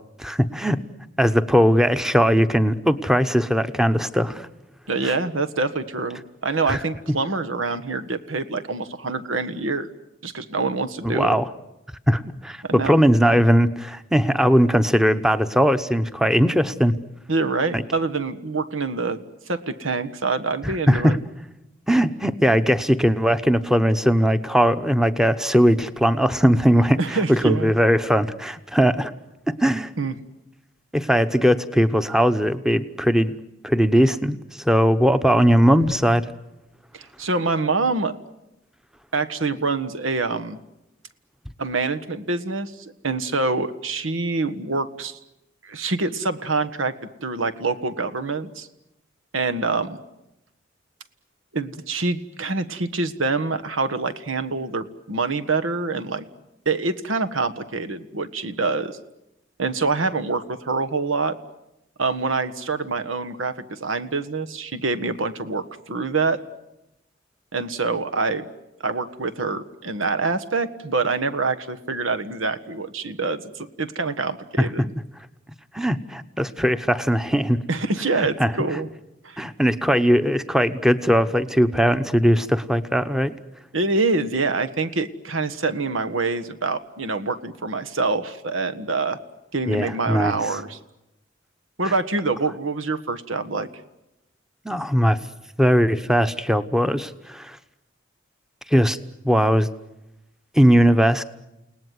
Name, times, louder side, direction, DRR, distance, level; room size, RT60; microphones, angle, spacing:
voice 1, 0.2-0.8 1.2-4.5 5.0-5.1 6.7-6.8 11.0-11.5 12.1-16.9 17.7-17.8 20.6-21.2 21.9-29.1 29.5-29.9 30.9-33.3 33.6-36.3 74.6-74.7 75.7-77.6 78.1-78.8 79.4-83.3 89.7-90.3 91.8-91.9 94.6-95.2 95.6-97.6 98.7-99.0 99.2-99.7 100.5-101.2, equal, 5° right, 11 dB, 0.9 m, -19 dB
voice 2, 4.9-9.9 10.2-11.3 12.6-12.9 17.3-21.2 27.0-27.7 30.0-30.1 36.9-38.2 39.1-40.6 41.6-45.2 45.6-46.9 47.2-48.7 49.3-50.0 51.5-56.3 56.6-59.0 59.6-61.4 62.0-66.4 67.5-68.5 68.8-74.8 77.7-78.9 79.2-79.4 83.7-89.2 89.5-90.8 91.8-93.7, right 3 dB, 90° right, 10 dB, 1.5 m, -25 dB
29.5 x 19.0 x 9.5 m, 0.92 s
head